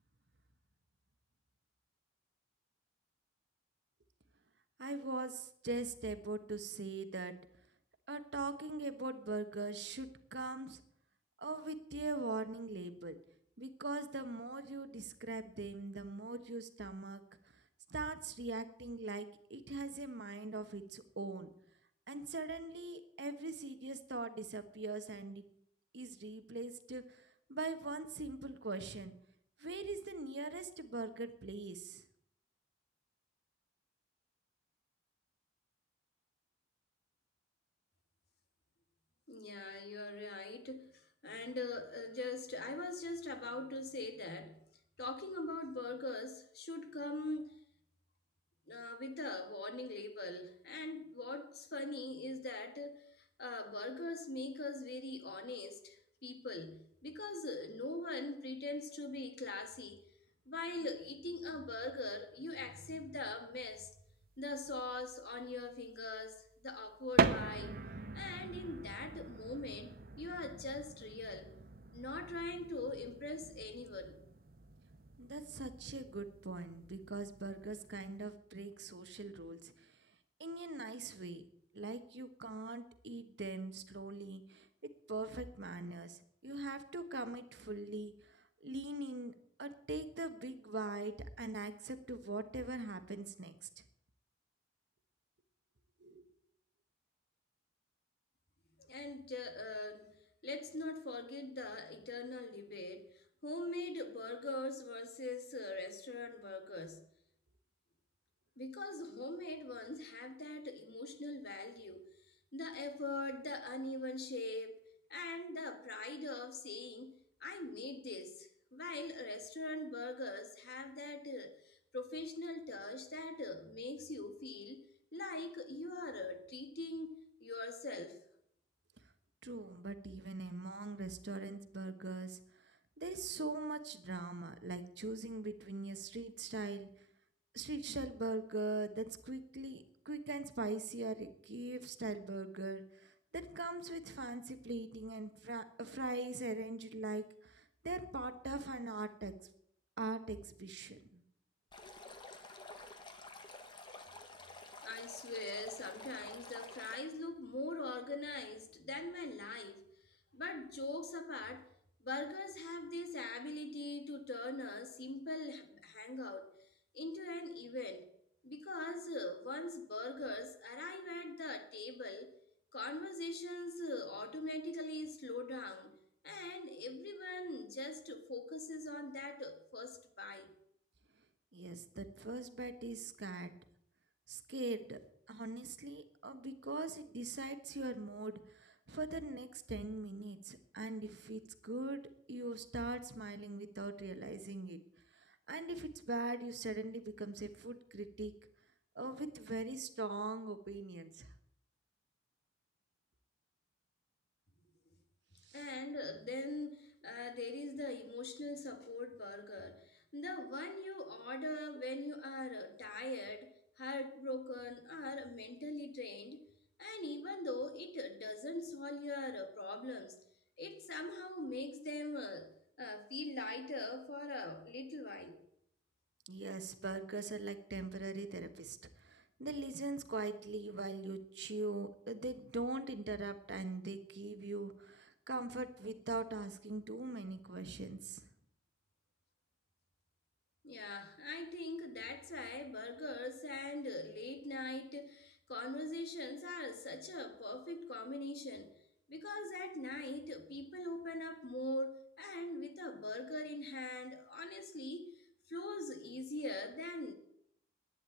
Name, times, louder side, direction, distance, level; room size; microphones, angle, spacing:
voice 1, 4.8-7.3 8.1-10.8 11.4-13.2 13.6-17.2 17.9-21.5 22.1-25.4 25.9-29.1 29.6-32.0 75.2-79.9 80.4-81.4 81.7-93.6 96.0-96.2 129.4-132.4 133.0-136.9 137.5-149.4 150.0-151.2 181.5-183.6 184.3-185.0 185.3-192.0 192.3-194.8 195.1-198.3 198.9-201.3 205.5-205.7 226.3-238.2, right 2 dB, 70° right, 1.3 m, -42 dB
voice 2, 39.3-44.6 45.0-47.6 48.7-60.0 60.4-63.9 64.4-67.8 68.1-71.6 71.9-74.2 98.8-100.1 100.4-107.0 108.6-112.1 112.5-114.8 115.1-124.8 125.1-127.1 127.4-128.2 154.8-159.9 160.3-161.7 162.0-166.5 166.9-168.1 168.4-172.3 172.7-176.0 176.2-180.5 205.5-213.5 213.8-216.4 216.8-220.2 220.6-222.5 222.8-225.4 240.6-248.7 249.1-255.2 255.5-257.1, left 2 dB, 60° left, 1.8 m, -43 dB
sound 1, 63.8-63.9 64.7-65.6 66.6-66.7 66.9-78.2, right 4 dB, 55° right, 0.9 m, -41 dB
Stream, 151.7-157.0, left 2 dB, 25° left, 1.5 m, -51 dB
11.5 x 9.7 x 8.5 m
head